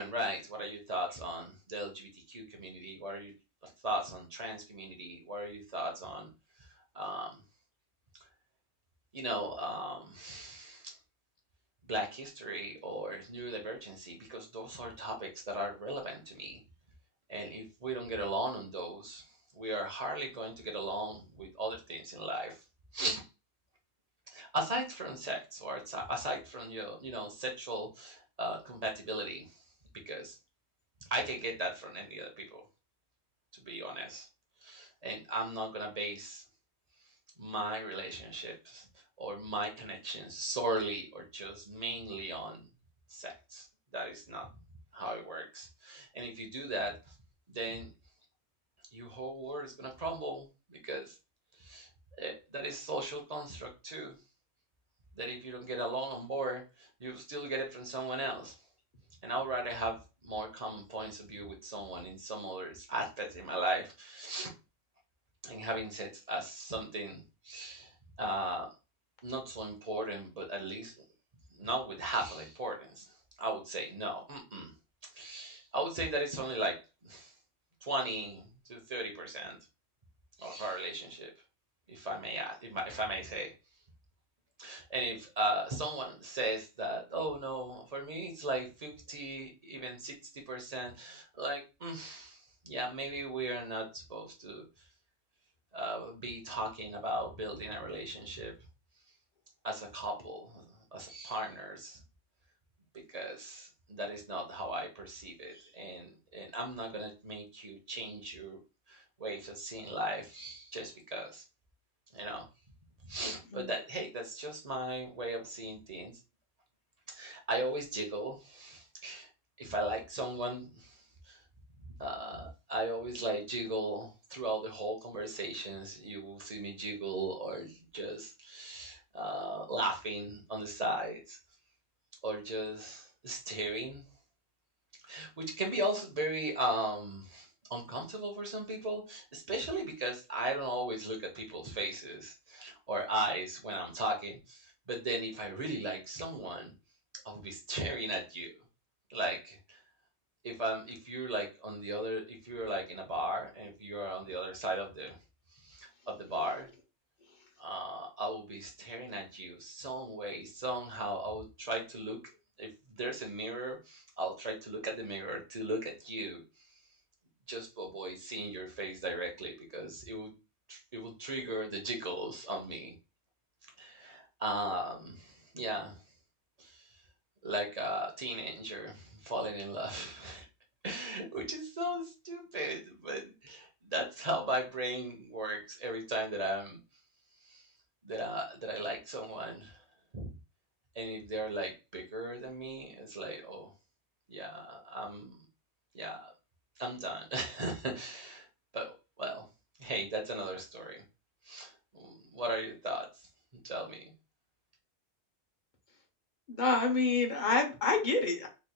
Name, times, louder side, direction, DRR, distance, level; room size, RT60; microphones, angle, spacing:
voice 1, 0.0-3.3 3.6-6.3 6.6-7.4 9.1-11.0 11.9-16.6 17.3-22.6 22.9-23.3 24.3-29.6 30.1-30.4 31.1-32.6 33.5-34.3 34.6-36.4 37.4-38.9 39.2-42.7 43.1-43.7 43.9-44.5 44.9-47.1 47.5-47.9 48.9-51.2 51.6-51.9 52.2-54.2 55.2-58.6 59.2-64.5 65.4-68.7 69.2-71.0 71.5-74.7 75.1-77.3 77.8-79.6 80.4-81.3 81.9-83.5 84.6-94.6 95.7-98.5 99.6-102.0 103.1-108.6 108.9-111.4 112.1-112.5 113.0-116.1 117.1-119.3 119.6-121.4 121.8-131.4 132.2-134.0 135.1-146.7 147.2-148.6 149.1-149.8 150.4-155.2 155.5-156.7 157.6-162.2 162.6-166.4 167.5-170.3 170.7-172.9 173.8-176.0 176.6-176.9 177.4-180.5 180.8-186.8 187.4-187.6 188.0-189.8 190.1-190.3 190.9-193.7 194.3-195.4 195.9-196.3 196.8-198.5 198.7-199.4 199.8-201.0 201.4-203.3 203.6-204.1, right 1 dB, 35° right, 3 dB, 0.9 m, -37 dB
voice 2, 206.5-208.5, left 3 dB, 45° left, 3 dB, 0.9 m, -29 dB
4.0 x 3.0 x 2.2 m, 0.29 s
omnidirectional pair, 1.2 m